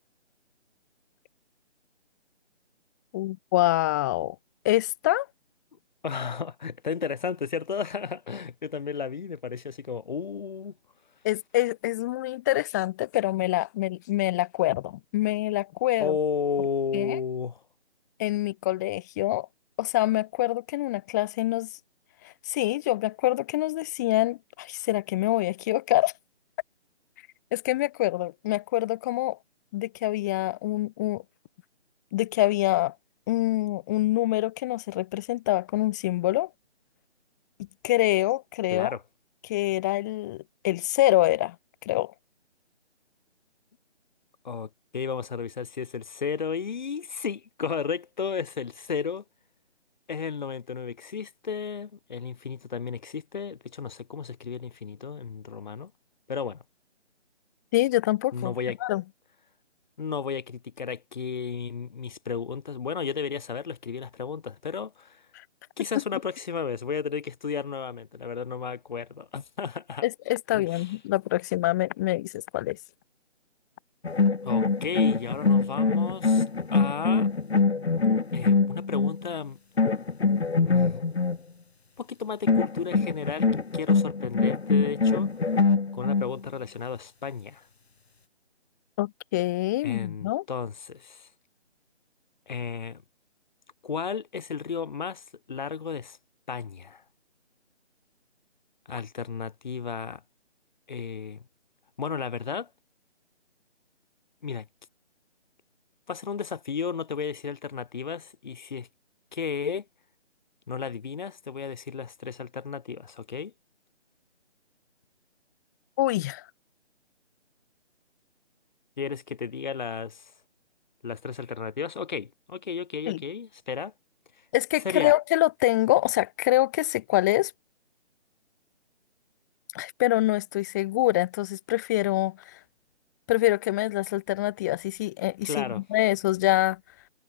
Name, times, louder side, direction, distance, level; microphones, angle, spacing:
voice 1, 3.1-4.4 4.6-5.3 11.2-16.2 16.9-17.2 18.2-19.5 19.8-21.7 22.4-26.1 27.5-29.4 29.7-31.2 32.1-32.9 33.3-36.5 37.8-38.9 39.4-41.6 41.9-42.1 57.7-58.5 58.8-59.0 70.0-72.8 89.0-90.4 116.0-116.4 123.1-123.2 124.5-127.5 129.7-132.6 133.3-136.8, left 16 dB, 15° left, 2.6 m, -25 dB
voice 2, 6.0-10.7 16.0-17.6 38.7-39.0 44.4-49.2 50.1-55.9 56.3-56.6 58.3-58.8 60.0-65.2 65.8-70.0 70.5-70.9 74.4-76.4 76.7-77.3 78.3-79.6 80.6-81.0 82.0-83.5 83.7-85.3 85.9-87.7 89.8-91.3 92.5-93.0 93.8-96.2 96.5-97.0 98.9-100.2 100.9-101.4 102.0-102.7 104.4-104.7 106.1-108.9 109.3-109.9 110.7-113.5 119.0-120.3 121.0-123.9 124.8-125.1 135.4-135.8, left 6 dB, 40° left, 6.4 m, -33 dB
sound 1, 74.0-79.2 79.8-81.4 82.5-86.3, left 4 dB, 65° left, 3.1 m, -24 dB
figure-of-eight pair, 160°, 34 cm